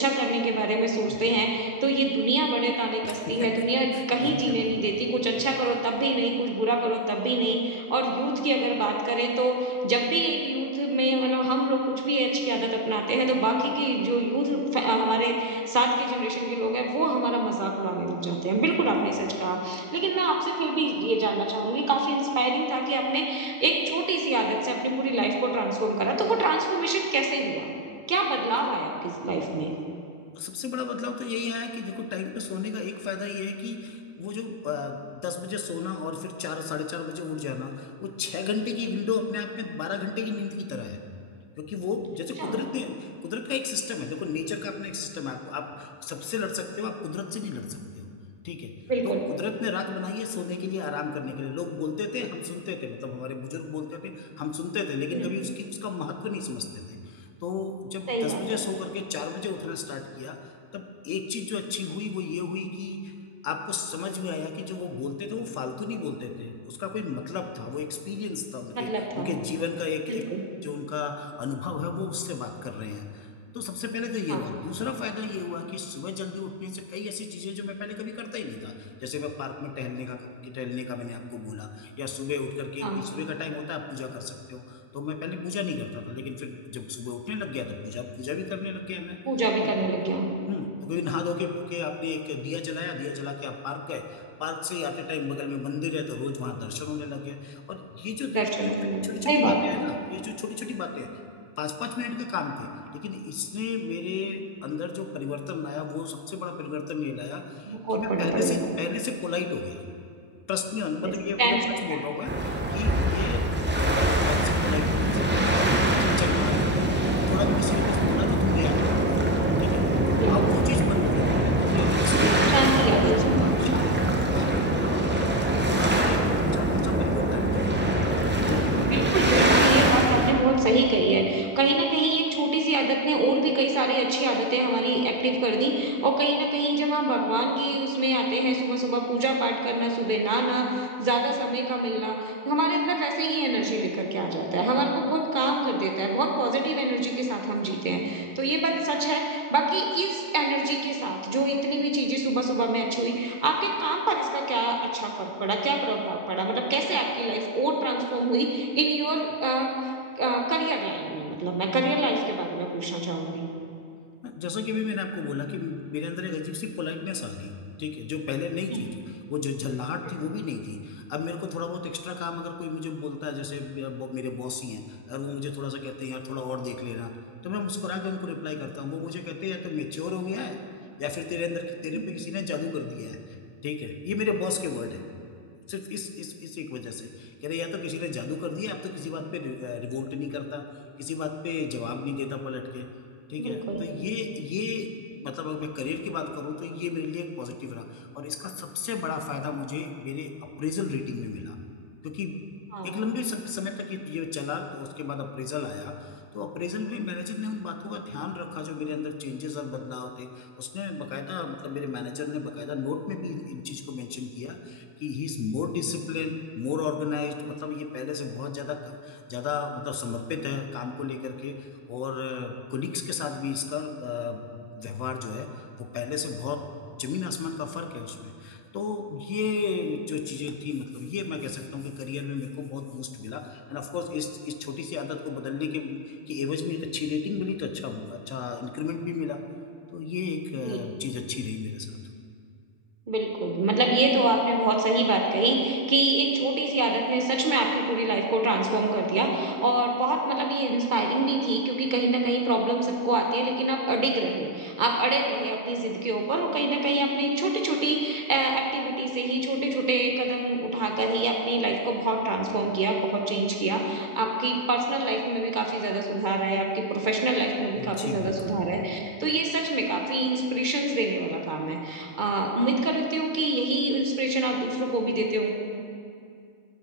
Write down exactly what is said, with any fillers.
अच्छा करने के बारे में सोचते हैं, तो ये दुनिया बड़े ताने कसती है, दुनिया कहीं जीने नहीं देती। कुछ अच्छा करो तब भी नहीं, कुछ बुरा करो तब भी नहीं। और यूथ की अगर बात करें तो जब भी एक यूथ में मतलब हम लोग कुछ भी अच्छी आदत अपनाते हैं, तो बाकी की जो यूथ फ हमारे साथ के जनरेशन के लोग हैं, वो हमारा मज़ाक उड़ाने लग जाते हैं। बिल्कुल आपने सच कहा। लेकिन मैं आपसे फिर भी ये जानना चाहूँगी, काफ़ी इंस्पायरिंग था कि आपने एक छोटी-सी आदत से अपनी पूरी लाइफ़ को ट्रांसफ़ॉर्म करा। तो वो ट्रांसफ़ॉर्मेशन कैसे हुआ? क्या बदलाव आया आपकी लाइफ़ में? सबसे बड़ा बदलाव तो यही आया कि देखो टाइम पे सोने का एक फ़ायदा ये है कि वो जो अ, दस बजे सोना और फिर चार साढ़े चार बजे उठ जाना, वो छह घंटे की विंडो अपने आप में बारह घंटे की नींद की तरह है। क्योंकि वो जैसे अच्छा। कुदरत ने कुदरत का एक सिस्टम है, देखो नेचर का अपना एक सिस्टम है, आप आप सबसे लड़ सकते हो, आप कुदरत से नहीं लड़ सकते हो, ठीक है? तो बिल्कुल। कुदरत ने रात बनाई है सोने के लिए, आराम करने के लिए। लोग बोलते थे, हम सुनते थे, मतलब हमारे बुजुर्ग बोलते थे, हम सुनते थे, लेकिन हुँ, कभी उसकी उसका महत्व नहीं समझते थे। तो जब सही दस बात बजे है। सो करके चार बजे उठना स्टार्ट किया, तब एक चीज़ जो अच्छी हुई वो ये हुई कि आपको समझ में आया कि जो वो बोलते थे वो फालतू नहीं बोलते थे, उसका कोई मतलब था, वो एक्सपीरियंस था उनके मतलब था। उनके जीवन का एक एक बिल्कुल। जो उनका अनुभव है वो उससे बात कर रहे हैं। तो सबसे पहले तो ये हुआ। हाँ, दूसरा फ़ायदा ये हुआ कि सुबह जल्दी उठने से कई ऐसी चीज़ें जो मैं पहले कभी करता ही नहीं था, जैसे मैं पार्क में टहलने का टहलने का मैंने आपको बोला, या सुबह उठ कर के हाँ, सुबह का टाइम होता है आप पूजा कर सकते हो, तो मैं पहले पूजा नहीं करता था, लेकिन फिर जब सुबह उठने लग गया तो पूजा पूजा भी करने लग गया मैं। पूजा भी करने लग गया। हुँ, क्योंकि नहा धो के के आपने एक दिया जलाया, दिया जला के आप पार्क गए, पार्क से आते टाइम बगल में मंदिर है तो रोज़ वहाँ दर्शन होने लगे। और ये जो दर्शन करने लग गया। छोटी-छोटी सही बात बातें हैं है। ना, ये जो छोटी-छोटी बातें हैं, पाँच पाँच मिनट के काम थे, लेकिन इसने मेरे अंदर जो परिवर्तन लाया वो सबसे बड़ा परिवर्तन ये लाया कि बहुत मैं बड़ा पहले से परिवर्तन। पहले से पोलाइट हो गया। ट्रस्ट मी, मतलब ये मैं सच बोल रहा हूँ मैं कि ये मैं पहले से पोलाइट हो गया। जैसे मैं चल रहा हूँ, थोड़ा किसी ने कुछ बोला तो तुम गया, ठीक है? अब वो चीज़ बंद हो गई। मैं किसी को शांति आ गई जी। हाँ, शांति आ गई। मुझे जब जब मेरे को टाइम चाहिए बिल्कुल, बिल्कुल, ये बात आपने बहुत सही कही है। कहीं न कहीं एक छोटी-सी आदत ने और भी कई सारी अच्छी आदतें हमारी एक्टिव कर दी। और कहीं न कहीं जब हम भगवान की उसमें आते हैं, सुबह-सुबह पूजा-पाठ करना, सुबह नहाना, ज़्यादा समय का मिलना, हमारे अंदर वैसे ही एनर्जी लेकर के आ जाता है। हमारे को बहुत काम कर देता है, बहुत पॉजिटिव एनर्जी के साथ हम जीते हैं। तो ये बात सच है। बाकी इस एनर्जी के साथ जो इतनी भी चीज़ें सुबह-सुबह में अच्छी हुई, आपके काम पर इसका क्या अच्छा फ़र्क पड़ा? क्या प्रभाव पड़ा? मतलब कैसे आपकी लाइफ़ और ट्रांसफ़ॉर्म हुई in your a a, career line में, मतलब मैं करियर लाइफ के बारे में पूछना चाहूँगी? जैसा कि अभी मैंने आपको बोला कि मेरे अंदर एक अजीब सी पोलाइटनेस आ गई, ठीक है? जो पहले नहीं थी, हुँ, जो वो जो झल्लाहट थी वो भी नहीं थी। अब मेरे को थोड़ा बहुत एक्स्ट्रा काम अगर कोई मुझे बोलता है, जैसे मेरा बॉ मेरे बॉस ही हैं और वो मुझे थोड़ा-सा कहते हैं यार थोड़ा और देख लेना, तो मैं मुस्कुरा के उनको रिप्लाई करता हूँ। वो मुझे कहते हैं या तो मैच्योर हो गया है या फिर तेरे अंदर तेरे पे किसी ने जादू कर दिया है, ठीक है? ये मेरे बॉस के वर्ड हैं। सिर्फ़ इस इस इस एक वजह से कह रहे या तो किसी ने जादू कर दिया, अब तो किसी बात पे रि अ, रिवोल्ट नहीं करता, किसी बात पे जवाब नहीं देता पलट के, ठीक है? बिल्कुल। तो ये ये मतलब अगर मैं करियर की बात करूँ तो ये मेरे लिए एक पॉज़िटिव रहा और इसका सबसे बड़ा फ़ायदा मुझे मेरे अप्रेज़ल रेटिंग में मिला। क्योंकि एक हाँ, लंबे सम समय तक ये ये चला, तो उसके बाद अप्रेज़ल आया, तो अप्रेज़ल में मैनेजर ने उन बातों का ध्यान रखा जो मेरे अंदर चेंजेज़ और बदलाव थे। उसने बाकायदा मतलब मेरे मैनेजर ने बाकायदा नोट में भी इन चीज़ को मेंशन किया कि he is more disciplined, more organised, मतलब ये पहले से बहुत ज़्यादा ज़्यादा मतलब समर्पित है काम को लेकर के। और कोलीग्स के साथ भी इसका अ, व्यवहार जो है वो पहले से बहुत ज़मीन आसमान का फ़र्क है उसमें। तो ये जो चीज़ें थी, मतलब ये मैं कह सकता हूँ कि करियर में मेरे को बहुत बूस्ट मिला। एंड ऑफ कोर्स इस इस छोटी सी आदत को बदलने के की एवज़ में एक अच्छी रेटिंग मिली, तो अच्छा अच्छा इंक्रीमेंट भी मिला। तो ये एक जी। अ, चीज़ अच्छी रही मेरे साथ। बिल्कुल, मतलब ये तो आपने बहुत सही बात कही कि एक छोटी-सी आदत ने सच में आपकी पूरी लाइफ़ को ट्रांसफ़ॉर्म कर दिया। और बहुत मतलब ये इंस्पायरिंग भी थी, क्योंकि कहीं न कहीं प्रॉब्लम सबको आती है, लेकिन आप अडिग रहे, आप अड़े रहे अपनी ज़िद के ऊपर और कहीं न कहीं आपने छोटी-छोटी अ, एक्टिविटी से ही, छोटे-छोटे कदम उठाकर ही अपनी लाइफ़ को बहुत ट्रांसफ़ॉर्म किया, बहुत चेंज किया। आपकी पर्सनल लाइफ़ में भी काफ़ी ज़्यादा सुधार आया, आपकी प्रोफ़ेशनल लाइफ़ में भी काफ़ी जी, ज़्यादा बिल्कुल। सुधार है। तो ये सच में काफ़ी इंस्पिरेशंस देने वाला काम है। अ, उम्मीद करती हूँ कि यही इंस्पिरेशन आप दूसरों को भी देते हो।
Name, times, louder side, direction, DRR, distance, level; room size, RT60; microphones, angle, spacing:
voice 1, 0.0-27.7 28.1-29.7 38.8-38.9 42.4-42.6 48.9-49.2 55.1-55.3 58.1-58.4 68.7-69.3 70.1-70.4 74.3-74.4 82.8-83.0 89.3-90.3 98.3-99.8 107.7-108.6 111.0-111.6 118.0-118.1 120.2-120.6 122.5-123.6 128.8-163.5 168.7-168.8 181.9-182.0 193.4-193.8 202.7-203.0 240.6-240.8 243.1-275.5, right 2 dB, 45° right, 2 dB, 0.7 m, -25 dB
voice 2, 3.0-4.9 5.4-5.5 18.7-18.8 30.3-41.0 41.6-48.1 48.4-48.7 49.0-63.1 63.4-70.2 70.6-73.3 73.5-89.2 90.5-98.8 99.0-101.1 101.6-109.8 110.5-113.5 113.7-119.2 119.6-129.7 130.5-130.7 164.2-177.1 177.4-180.6 181.0-183.4 183.6-185.0 185.7-190.7 191.0-192.9 193.3-201.6 202.0-202.4 202.8-239.4 239.9-242.0 267.8-268.6, left 6 dB, 85° left, 7 dB, 1.0 m, -33 dB
sound 1, 112.3-130.3, right 1 dB, 15° right, 0.3 m, -23 dB
9.5 x 6.3 x 4.1 m, 2.3 s
omnidirectional pair, 1.3 m